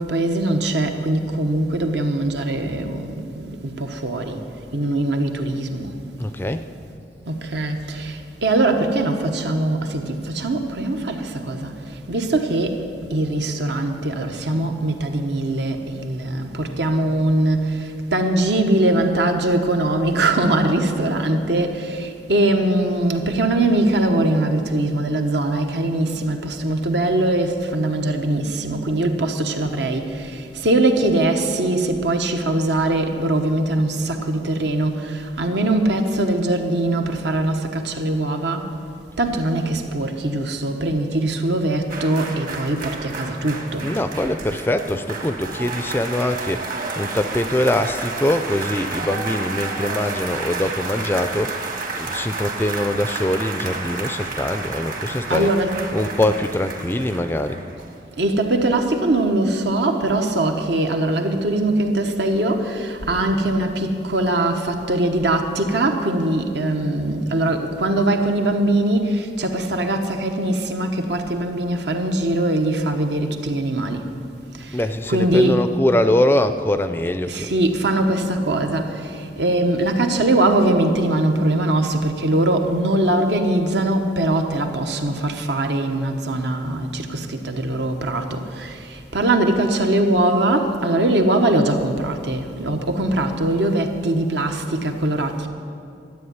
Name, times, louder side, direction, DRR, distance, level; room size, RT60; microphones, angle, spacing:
voice 1, 0.0-4.4 4.7-5.9 7.3-11.7 12.1-12.8 13.1-38.7 39.2-43.9 55.3-55.8 58.2-74.0 74.6-74.8 75.1-75.6 77.3-95.5, right 1 dB, 80° right, 5 dB, 1.2 m, -21 dB
voice 2, 6.2-6.7 43.8-46.7 47.0-55.5 55.9-57.6 74.7-77.5, left 1 dB, 10° left, 10 dB, 0.4 m, -23 dB
sound 1, 41.9-58.2 58.5-58.6, right 3 dB, 50° right, 1.4 m, -31 dB
13.0 x 8.3 x 9.4 m, 2.4 s
head